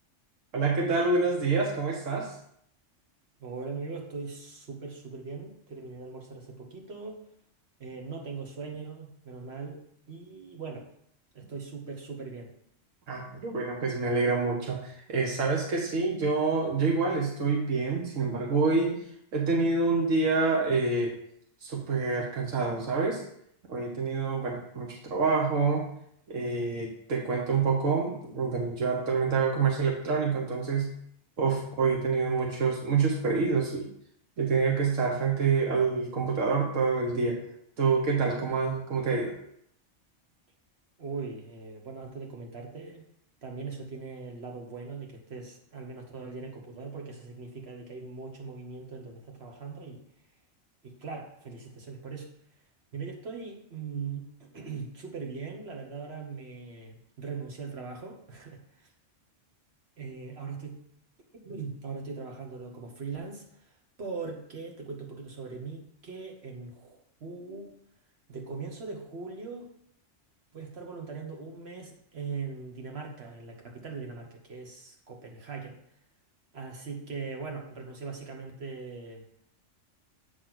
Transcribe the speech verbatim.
Hola, ¿qué tal? Buenos días, ¿cómo estás? Hola amigo, estoy súper, súper bien. Terminé de almorzar hace poquito. Eh, no tengo sueño, menos mal. Y bueno, estoy súper, súper bien. Ah, qué bueno, pues me alegra mucho. Eh, sabes que sí, yo, yo igual estoy bien, sin embargo, hoy he tenido un día eh, súper cansado, ¿sabes? Hoy he tenido, bueno, mucho trabajo. Eh, te cuento un poco, bueno, yo actualmente hago comercio electrónico, entonces, uf, hoy he tenido muchos, muchos pedidos y he tenido que estar frente al computador todo el día. ¿Tú qué tal? ¿Cómo, cómo te ha ido? Uy, eh, bueno, antes de comentarte, también eso tiene el lado bueno de que estés al menos todo el día en el computador, porque eso significa de que hay mucho movimiento en donde estás trabajando y, y claro, felicitaciones por eso. Mira, yo estoy mm, súper bien, la verdad ahora me renuncié al trabajo. Eh, ahora estoy, ahora estoy trabajando como freelance porque te cuento un poquito sobre mí, que en ju- de comienzo de julio voy a estar voluntariando un mes en Dinamarca, en la capital de Dinamarca, que es Copenhague. Así que bueno, renuncié básicamente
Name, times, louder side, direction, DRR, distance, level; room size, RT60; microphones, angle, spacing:
voice 1, 0.5-2.3 13.1-19.0 19.3-21.1 21.6-23.2 23.7-25.8 26.3-30.9 31.4-33.9 34.4-37.4 37.8-39.3, right 4 dB, 85° right, -1 dB, 1.5 m, -27 dB
voice 2, 3.4-7.2 7.8-9.8 10.1-10.9 11.3-12.5 41.0-43.0 43.4-50.0 50.8-52.3 52.9-58.9 60.0-60.8 61.4-67.7 68.3-69.7 70.5-75.8 76.5-79.2, right 4 dB, 55° right, 1 dB, 1.4 m, -40 dB
8.3 x 3.2 x 6.0 m, 0.69 s
omnidirectional pair, 1.3 m